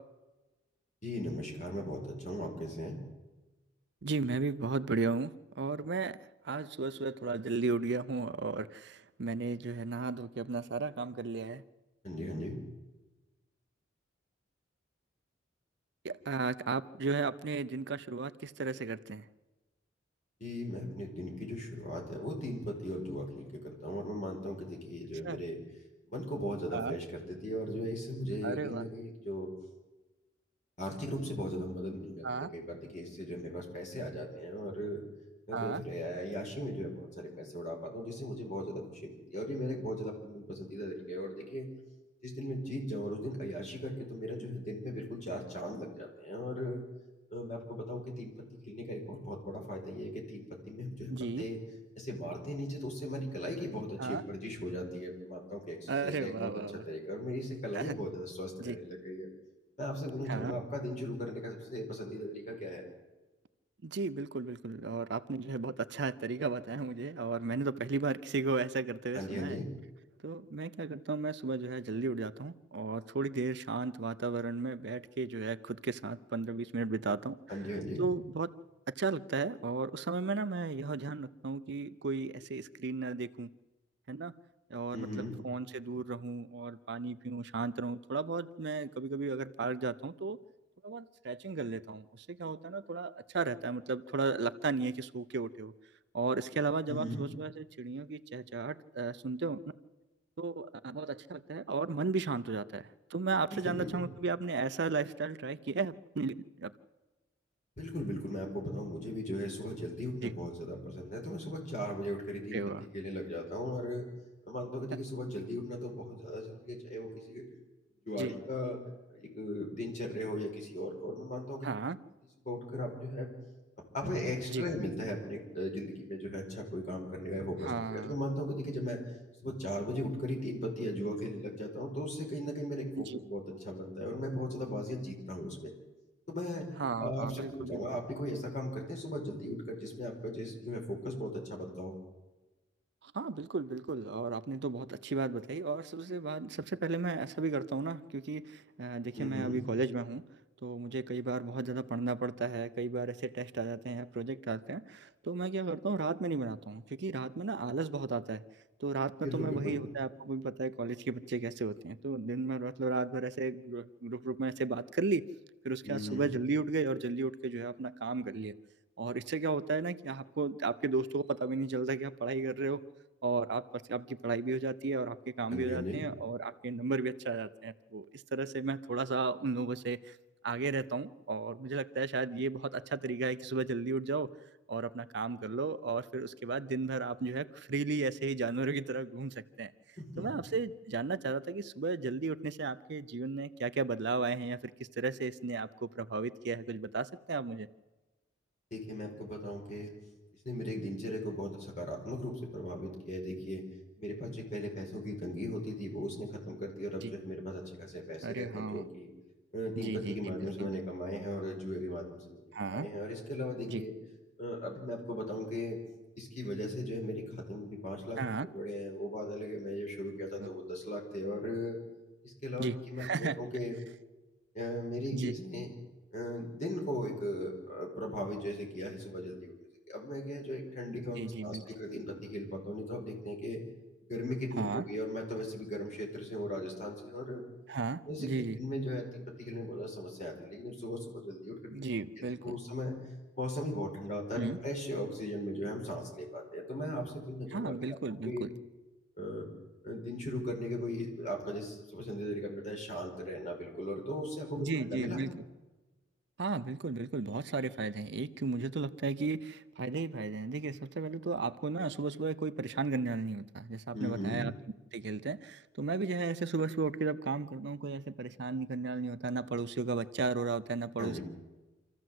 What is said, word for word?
जी, नमस्कार, मैं बहुत अच्छा हूँ, आप कैसे हैं? जी, मैं भी बहुत बढ़िया हूँ और मैं आज सुबह-सुबह थोड़ा जल्दी उठ गया हूँ और मैंने जो है नहा धो के अपना सारा काम कर लिया है। हाँ जी, हाँ जी। क्या अ, आप जो है अपने दिन का शुरुआत किस तरह से करते हैं? जी, मैं अपने दिन की जो शुरुआत है, वो तीन पत्ती और जुआ खेल के करता हूँ और मैं मानता हूँ कि देखिए, ये जो है अच्छा। मेरे मन को बहुत ज़्यादा हाँ। फ्रेश कर देती है और जो है इससे मुझे अरे कहीं वाह! न कहीं एक जो आर्थिक रूप से बहुत ज़्यादा मदद मिल जाती है। हाँ, कई बार देखिए इससे जो है मेरे पास पैसे आ जाते हैं और मैं जो है हाँ। फिर अय्याशी में जो है बहुत सारे पैसे उड़ा पाता हूँ, जिससे मुझे बहुत ज़्यादा खुशी मिलती है और ये मेरा एक बहुत ज़्यादा मन पसंदीदा तरीका है और देखिए, जिस दिन मैं जीत जाऊँ और उस दिन अय्याशी करके तो मेरा जो है दिन पे बिल्कुल चार चाँद लग जाते हैं और अ, मैं आपको बताऊँ कि तीन पत्ती खेलने का एक और बहुत बड़ा फ़ायदा ये है कि तीन पत्ती में हम जो है जी। पत्ते ऐसे मारते हैं नीचे तो उससे हमारी कलाई की बहुत अच्छी एक हाँ। वर्जिश हो जाती है। मैं मानता हूँ कि एक्सरसाइज़ अरे का एक वाह, बहुत वाह, अच्छा वाह! तरीका है और मेरी इससे कलाई भी बहुत ज़्यादा स्वस्थ जी। रहने लग गई है। मैं आपसे पूछना हाँ। चाहूँगा आपका दिन शुरू करने का सबसे पसंदीदा तरीका क्या है? जी, बिल्कुल, बिल्कुल और आपने जो है बहुत अच्छा तरीका बताया मुझे और मैंने तो पहली बार किसी को ऐसा करते हुए हाँ जी, हाँ सुना है। जी। तो मैं क्या करता हूँ, मैं सुबह जो है जल्दी उठ जाता हूँ और थोड़ी देर शांत वातावरण में बैठ के जो है खुद के साथ पंद्रह बीस मिनट बिताता हूँ। हाँ जी, हाँ जी। तो बहुत अच्छा लगता है और उस समय में ना मैं यह ध्यान रखता हूँ कि कोई ऐसे स्क्रीन ना देखूँ, है ना? और हुँ, मतलब हुँ। फ़ोन से दूर रहूँ और पानी पीऊँ, शांत रहूँ। थोड़ा बहुत मैं कभी-कभी अगर पार्क जाता हूँ तो थोड़ा बहुत स्ट्रेचिंग कर लेता हूँ। उससे क्या होता है ना थोड़ा अच्छा रहता है मतलब थोड़ा लगता नहीं है कि सो के उठे हो। और इसके अलावा जब हुँ, आप सुबह-सुबह हुँ। ऐसे चिड़ियों की चहचहाट अ, सुनते हो ना तो अ, बहुत अच्छा लगता है और मन भी शांत हो जाता है। तो मैं आपसे बिल्कुल, जानना चाहूँगा बिल्कुल। कभी आपने ऐसा लाइफ़स्टाइल ट्राई किया है अपने लिए? अप बिल्कुल, बिल्कुल, मैं आपको बताऊँ मुझे भी जो है सुबह जल्दी उठना जी। बहुत ज़्यादा पसंद है, तो मैं सुबह चार बजे उठकर ही तीन अरे वाह! पत्ती खेलने लग जाता हूँ और मैं मानता हूँ कि देखिए सुबह जल्दी उठना तो बहुत ज़्यादा ज़रूरी है, चाहे वो किसी जी। जुआरी का एक दिनचर्या हो या किसी और का और मैं मानता हूँ कि देखिए हाँ। जल्दी सुबह उठकर आप जो है आप आपको जी। एक्स्ट्रा मिलता है अपने अ, ज़िंदगी में जो है अच्छा कोई काम करने का या फ़ोकस करने का। तो हाँ। मैं मानता हूँ कि देखिए जब मैं सुबह चार बजे उठकर ही तीन पत्ती या जुआ खेलने लग जाता हूँ, तो उससे कहीं न कहीं मेरा एक जी। फ़ोकस बहुत अच्छा बनता है और मैं बहुत ज़्यादा बाज़ियाँ जीतता हूँ उसमें। तो मैं हाँ, अ, हाँ, आपसे पूछना बिल्कुल, चाहूँगा बिल्कुल। आप भी कोई ऐसा काम करते हैं सुबह जल्दी उठकर जिसमें आपका जिस जो है फ़ोकस बहुत अच्छा बनता हो? हाँ, बिल्कुल, बिल्कुल और आपने तो बहुत अच्छी बात बताई और सबसे बात सबसे पहले मैं ऐसा भी करता हूँ ना क्योंकि अ, देखिए हुँ, मैं अभी हुँ। कॉलेज में हूँ, तो मुझे कई बार बहुत ज़्यादा पढ़ना पड़ता है, कई बार ऐसे टेस्ट आ जाते हैं, प्रोजेक्ट आते हैं, तो मैं क्या करता हूँ रात में नहीं बनाता हूँ क्योंकि रात में ना आलस बहुत आता है। तो रात में तो बिल्कुल, मैं वही बिल्कुल। होता है आपको भी पता है कॉलेज के बच्चे कैसे होते हैं, तो दिन भर मतलब रात भर ऐसे ग्रु ग्रुप-व्रुप में ऐसे बात कर ली, फिर उसके बाद हुँ, सुबह हुँ। जल्दी उठ गए और जल्दी उठ के जो है अपना काम कर लिया। और इससे क्या होता है ना कि आपको आपके दोस्तों को पता भी नहीं चलता कि आप पढ़ाई कर रहे हो और आप बस आपकी पढ़ाई भी हो जाती है और आपके काम हाँ भी हो जी, हाँ जी। जाते हैं और आपके नंबर भी अच्छा आ जाते हैं। तो इस तरह से मैं थोड़ा-सा उन लोगों से आगे रहता हूँ और मुझे लगता है शायद ये बहुत अच्छा तरीका है कि सुबह जल्दी उठ जाओ और अपना काम कर लो और फिर उसके बाद दिन भर आप जो है फ्रीली ऐसे ही जानवरों की तरह घूम सकते हैं। तो मैं आपसे जानना चाह रहा था कि सुबह जल्दी उठने से आपके जीवन में क्या-क्या बदलाव आए हैं या फिर किस तरह से इसने आपको प्रभावित किया है? कुछ बता सकते हैं आप मुझे? देखिए, मैं आपको बताऊँ कि इसने मेरे एक दिनचर्या को बहुत सकारात्मक रूप से प्रभावित किया है। देखिए, मेरे पास जो एक पहले पैसों की तंगी होती थी, वो उसने ख़त्म कर दी और अब जी। जो है मेरे पास अच्छे खासे पैसे अरे रहते हैं, जो हाँ। कि अ, तीन जी, पत्ती जी, के जी, माध्यम से बिल्कुल। मैंने कमाए हैं और जुए के माध्यम से मैंने हाँ। कमाए हैं। और इसके अलावा जी। देखिए अ, अभी मैं आपको बताऊँ कि इसकी वजह से जो है मेरे खाते में भी पाँच लाख हाँ। रुपए बढ़े हैं। वो बात अलग है, मैं जब शुरू किया था तो वो दस लाख थे और इसके अलावा जी। देखिए मैं आपको बताऊँ कि अ, मेरी एक जो जी। इसने अ, दिन को एक अ, प्रभावित जैसे किया है सुबह जल्दी उठने से कि अब मैं क्या है जो एक ठंडी हवा जी, में जी, साँस बिल्कुल। लेकर तीन पत्ती खेल पाता हूँ, नहीं तो आप देखते हैं कि गर्मी कितनी हो हाँ। गई है और मैं तो वैसे भी गर्म क्षेत्र से हूँ, राजस्थान से और हाँ। जैसे कि जी, जी। दिन में जो है तीन पत्ती खेलने में बहुत ज़्यादा समस्या आती है, लेकिन जब सुबह-सुबह जल्दी उठ कर तीन जी, पत्ती खेलते हैं तो बिल्कुल। उस समय मौसम ही बहुत ठंडा होता है और एक हुँ। फ्रेश ऑक्सीजन में जो है हम साँस ले पाते हैं। तो मैं आपसे पूछना हाँ, चाहूँगा कि बिल्कुल, आपको कोई बिल्कुल। अ अ, दिन शुरू करने का कोई आपका जैसे सबसे पसंदीदा तरीका आपने बताया शांत रहना बिल्कुल और तो उससे आपको कोई जी, फ़ायदा जी, मिला? बिल्कुल। हाँ, बिल्कुल, बिल्कुल, बहुत सारे फ़ायदे हैं। एक क्यों मुझे तो लगता है कि फ़ायदे ही फ़ायदे हैं। देखिए, सबसे पहले तो आपको ना सुबह-सुबह कोई परेशान करने वाला नहीं होता। जैसा आपने हुँ, बताया आप हुँ। तीन पत्ते खेलते हैं, तो मैं भी जो है ऐसे सुबह-सुबह उठ के जब काम करता हूँ, कोई ऐसे परेशान नहीं करने वाला नहीं होता, ना पड़ोसियों का बच्चा रो रहा होता है, ना हाँ पड़ोसी जी।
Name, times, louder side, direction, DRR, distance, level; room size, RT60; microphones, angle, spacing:
voice 1, 1.0-3.0 12.0-12.6 20.4-25.6 26.1-29.5 30.8-35.0 35.5-41.7 42.2-46.8 47.3-48.3 48.6-51.6 52.0-56.5 56.8-59.3 59.8-62.8 69.1-69.7 77.5-78.0 84.9-85.4 96.9-97.2 103.5-104.0 107.8-112.6 112.9-114.1 114.4-117.4 118.0-118.8 119.1-121.7 122.4-123.3 123.8-129.0 129.4-135.7 136.3-136.7 137.0-141.9 149.1-149.6 159.2-159.8 165.8-166.3 175.5-176.0 190.0-190.2 198.7-199.9 200.4-203.6 204.0-209.1 209.5-213.9 214.4-215.8 216.2-218.2 218.5-221.8 222.2-223.8 224.5-225.7 226.1-229.5 229.9-233.6 234.1-237.4 238.1-238.3 238.6-241.8 242.2-243.0 243.4-247.7 248.2-248.5 249.2-249.5 249.8-255.2 263.9-264.4 271.0-271.2, equal, 40° left, 2 dB, 5.1 m, -38 dB
voice 2, 4.0-6.2 6.4-11.6 16.0-19.2 25.2-25.4 26.7-27.0 28.4-28.8 32.2-32.5 35.5-35.8 51.1-51.4 54.0-54.2 55.9-56.8 57.7-58.0 58.6-58.8 60.3-60.5 63.8-69.7 70.2-77.4 78.0-78.5 79.0-83.5 84.1-84.3 84.7-90.4 90.8-95.7 96.1-99.6 100.4-102.8 103.1-106.7 110.2-110.3 112.5-112.9 118.2-118.3 121.6-122.0 124.5-124.6 127.6-128.1 133.0-133.2 136.8-137.8 143.1-150.2 150.6-158.4 158.8-165.2 165.6-168.5 169.0-172.8 173.2-178.1 178.3-180.0 180.4-184.3 184.7-189.7 190.2-194.6 195.0-197.7 207.0-207.1 208.2-208.8 209.8-210.8 212.5-212.9 213.6-213.8 218.2-218.5 220.4-220.5 222.6-223.4 225.1-225.3 231.2-231.6 234.5-234.8 237.7-238.6 241.7-242.6 244.4-244.6 247.5-248.5 254.6-255.3 256.4-264.5 264.9-271.2, right 4 dB, 65° right, 14 dB, 0.6 m, -34 dB
26.0 x 14.0 x 7.8 m, 1.1 s
head